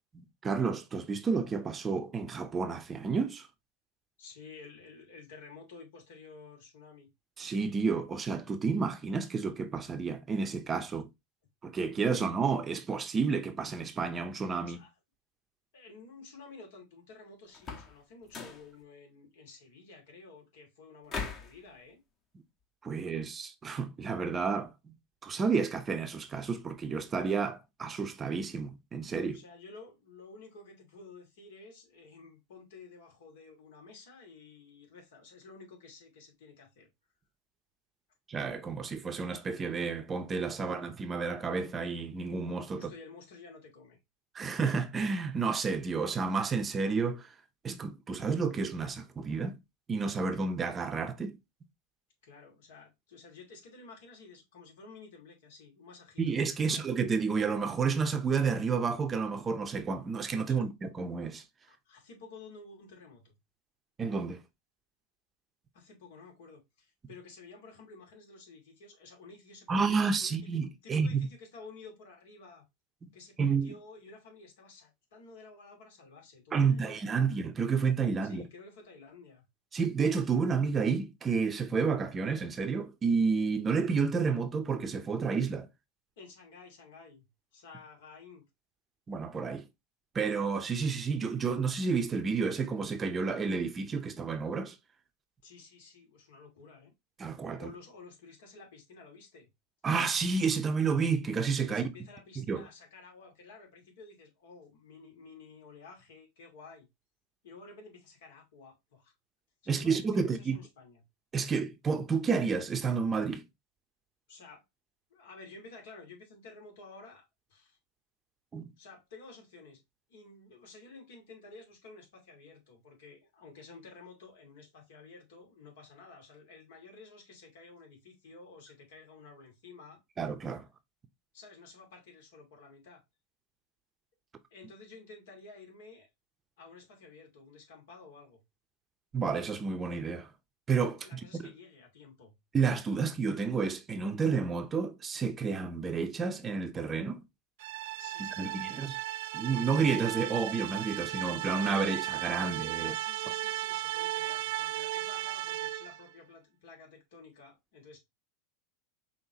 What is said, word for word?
Carlos, ¿tú has visto lo que pasó en Japón hace años? Sí, el, el- el terremoto y posterior tsunami. Sí, tío. O sea, ¿tú te imaginas qué es lo que pasaría en ese caso? Porque quieras o no, es posible que pase en España un O sea, tsunami. en un tsunami no tanto, un terremoto sí. O sea, no hace mucho hubo uno en, en Sevilla, creo, que fue una buena sacudida, ¿eh? Pues, la verdad, ¿tú sabías qué hacer en esos casos? Porque yo estaría asustadísimo, en O serio. sea, yo lo, lo único que te puedo decir es eh, ponte debajo de una mesa y reza. O sea, es lo único que sé que se tiene que hacer. O sea, como si fuese una especie de ponte la sábana encima de la cabeza y ningún monstruo. Justo, y el monstruo ya no te come. No sé, tío, o sea, más en serio, es que, ¿tú sabes lo que es una sacudida? Y no saber dónde agarrarte. Claro, o sea, o sea, yo te- es que te lo imaginas y dices, como si fuera un mini tembleque, así, un Sí, masajito, es que eso es lo que te digo, y a lo mejor es una sacudida de arriba abajo que a lo mejor no sé cuánto. No, es que no tengo ni idea cómo es. Hace poco donde hubo un terremoto. ¿En dónde? Hace poco, no me acuerdo. Pero que se veían, por ejemplo, imágenes de los edificios. O sea, un edificio se Ah, partió, un edificio, sí, típico en, edificio que estaba unido por arriba, que se en, partió y una familia estaba saltando de lado a lado para salvarse. Todo en muy rápido. Tailandia, creo que fue en Sí, Tailandia. creo que fue Tailandia. Sí, de hecho tuve una amiga ahí que se fue de vacaciones, en serio, y no le pilló el terremoto porque se fue a otra isla. En Shanghái, Shanghái. Sagaing. Bueno, por ahí. Pero sí, sí, sí, sí. Yo, yo no sé si viste el vídeo ese, cómo se cayó la- el edificio que estaba en obras. Sí, sí, sí. Es una locura, ¿eh? Tal cual, O tal. los, o los turistas en la piscina, ¿lo viste? Ah, sí, ese también lo vi, que casi se Que caía. empieza la piscina a Yo, sacar agua. Que claro, al principio dices, oh, mini, mini oleaje, qué guay. Y luego de repente empieza a sacar agua. Buah. O sea, es que es lo imagínate que que te pasa eso en digo. España. Es que, po- ¿tú qué harías estando en Madrid? O sea, a ver, yo empiezo, claro, yo empiezo un terremoto ahora. O sea, tengo dos opciones. In- o sea, yo lo que intentaría es buscar un espacio abierto, porque aunque sea un terremoto, en un espacio abierto no pasa nada. O sea, el, el mayor riesgo es que se caiga un edificio o se te caiga un árbol encima, Claro, claro. ¿sabes? No se va a partir el suelo por la mitad. Entonces yo intentaría irme a un espacio abierto, un descampado o algo. Vale, esa es muy buena idea. Pero La cosa es que llegue a tiempo. las dudas que yo tengo es, ¿en un terremoto se crean brechas en el terreno? Sí, sí, Grietas. No grietas de, oh, mira, una grieta, sino en plan una brecha grande no, de... sí, sí, sí, sí, se pueden crear, se pueden crear. Es más raro porque es la propia pla- placa tectónica, entonces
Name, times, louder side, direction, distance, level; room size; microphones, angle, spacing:
voice 1, 0.1-3.5 7.4-11.1 11.6-14.8 22.8-24.9 25.2-29.4 38.3-42.9 44.3-47.3 47.6-49.6 49.9-51.4 56.2-61.4 64.0-64.4 69.7-71.3 73.4-73.7 76.5-78.4 79.7-85.7 89.1-89.6 90.1-94.7 97.2-97.7 99.8-101.8 102.4-102.6 109.7-110.6 111.3-113.4 118.5-118.7 130.2-130.7 139.1-140.3 140.7-141.4 142.5-147.2 148.2-149.0 149.3-152.9, right 5 dB, 25° right, 0.7 m, -30 dB
voice 2, 4.2-7.1 12.1-12.2 14.7-14.9 15.7-22.0 29.3-36.9 40.6-40.7 42.7-44.0 52.2-56.8 60.5-60.7 61.7-63.3 65.7-70.6 70.8-72.6 73.1-77.3 78.2-79.4 86.2-88.4 95.4-96.9 97.6-99.5 101.7-106.9 107.4-109.1 109.6-111.0 114.3-114.6 115.1-117.8 118.8-119.8 120.1-130.0 131.3-133.0 134.5-136.1 136.6-138.4 140.9-142.3 148.0-148.9 152.8-158.0, left 4 dB, 75° left, 2.4 m, -52 dB
sound 1, 17.5-18.0 18.3-18.7 21.1-21.6, left 5 dB, 35° left, 1.2 m, -39 dB
sound 2, 147.6-156.0, right 14 dB, 65° right, 0.4 m, -35 dB
5.7 x 3.1 x 2.9 m
hypercardioid pair, 105°, 0 cm